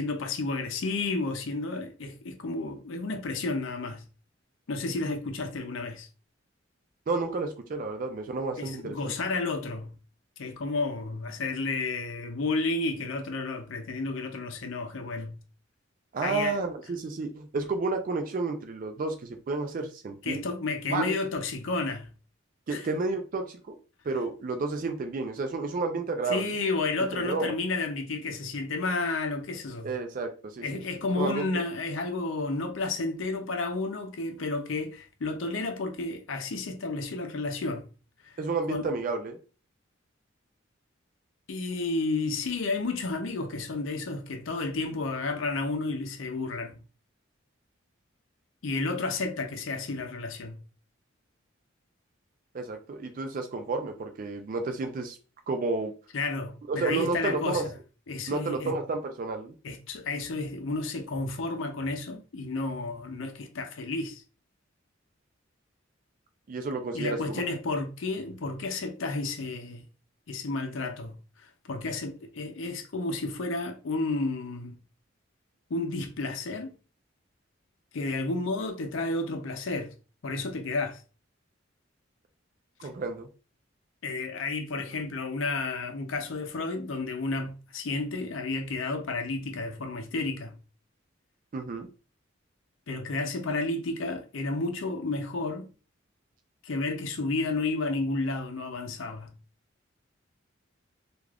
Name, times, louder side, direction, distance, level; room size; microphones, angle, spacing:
voice 1, 0.0-4.0 4.7-6.1 8.6-9.9 10.4-15.4 16.2-16.6 20.2-22.1 22.7-22.9 26.3-29.9 30.6-37.9 38.2-38.4 38.7-38.9 41.5-46.8 48.6-50.6 56.1-57.7 58.1-58.8 59.6-64.2 66.9-69.8 70.3-74.8 75.7-76.7 77.9-79.9 80.2-81.0 82.8-82.9 84.0-90.6 92.9-95.7 96.6-99.3, left 3 dB, 75° left, 0.5 m, -31 dB
voice 2, 7.1-9.1 16.1-20.4 20.9-21.1 22.7-23.8 24.0-26.6 27.0-27.6 29.8-30.6 31.2-31.5 38.4-39.4 52.5-55.2 55.5-55.9 56.7-57.6 58.3-59.5 66.5-67.5 82.8-83.3 91.5-91.9, right 3 dB, 45° right, 0.3 m, -31 dB
2.4 x 2.3 x 3.3 m
head